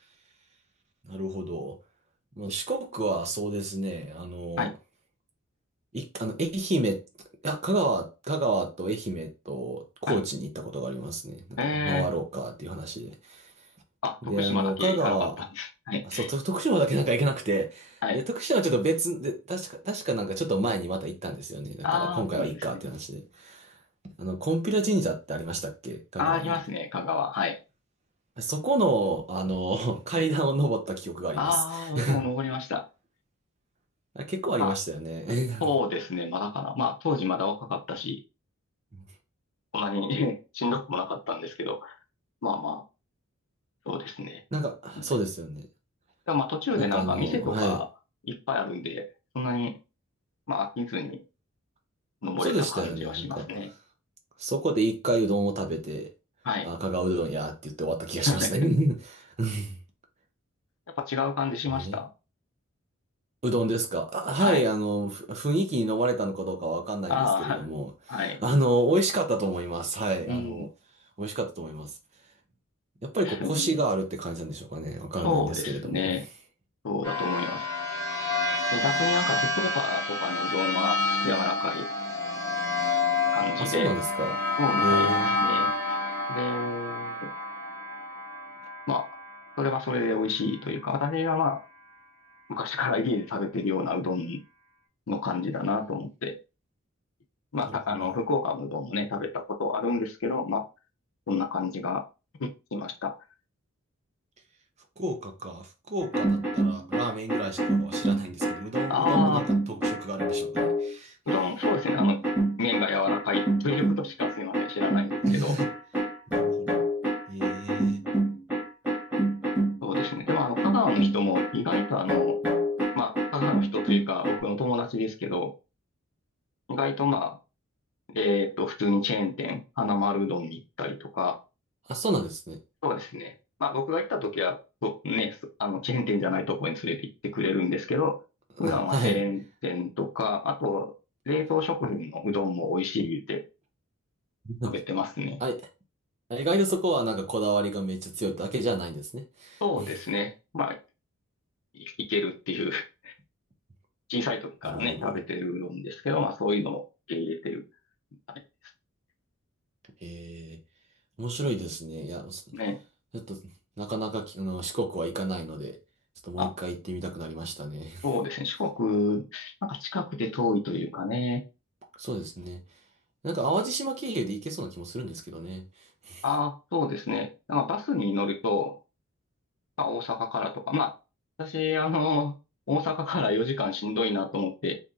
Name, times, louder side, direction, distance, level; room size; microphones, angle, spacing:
voice 1, 1.0-1.8 2.4-4.7 5.9-7.0 7.4-11.6 11.8-13.5 14.2-15.4 16.1-23.8 24.2-26.6 28.4-32.2 34.1-35.6 44.5-45.6 46.8-47.8 52.4-53.5 54.4-56.1 56.6-59.8 61.7-62.0 63.4-70.7 71.2-71.9 73.0-76.1 83.6-84.3 84.8-85.3 97.7-98.0 105.0-111.2 115.3-115.7 116.3-116.8 117.3-118.0 131.9-132.6 138.6-139.2 144.5-144.7 145.4-145.6 146.3-149.9 154.7-155.1 160.0-160.6 161.2-162.4 163.1-163.4 163.8-165.8 166.2-168.0 172.0-172.6 173.2-175.6 176.1-176.2, right 2 dB, 30° right, 0.6 m, -29 dB
voice 2, 11.6-12.1 14.0-15.3 15.6-16.3 18.0-18.2 21.8-22.5 26.2-27.6 31.4-32.8 34.6-34.8 35.6-38.2 39.7-41.9 42.4-42.8 43.9-44.4 46.3-47.9 48.2-49.0 49.3-49.8 50.5-51.2 52.2-53.7 56.4-56.7 58.2-58.5 61.1-62.1 64.4-64.6 67.1-67.7 68.1-68.4 70.3-70.7 73.2-73.7 75.2-76.2 76.8-77.7 78.7-81.9 83.3-83.9 84.6-85.1 85.4-86.0 86.3-87.3 88.9-89.1 89.6-91.6 92.5-94.4 95.1-96.3 97.5-100.6 101.3-102.0 102.4-103.1 108.9-109.4 111.3-112.2 112.6-115.6 119.8-122.4 122.9-125.5 126.7-127.4 128.1-131.4 132.8-133.3 133.6-138.2 138.6-140.9 141.3-143.4 144.6-145.4 149.6-150.8 151.8-153.1 154.1-156.8 157.1-157.6 158.3-158.4 162.5-162.8 166.4-166.5 168.0-171.4 176.2-178.8 179.8-180.9 181.4-182.3 182.7-184.7, left 4 dB, 70° left, 0.6 m, -29 dB
sound 1, 77.0-90.3, left 3 dB, 10° left, 1.2 m, -29 dB
sound 2, 106.0-110.9 111.3-124.4, right 1 dB, 10° right, 1.0 m, -27 dB
2.9 x 2.6 x 3.6 m
head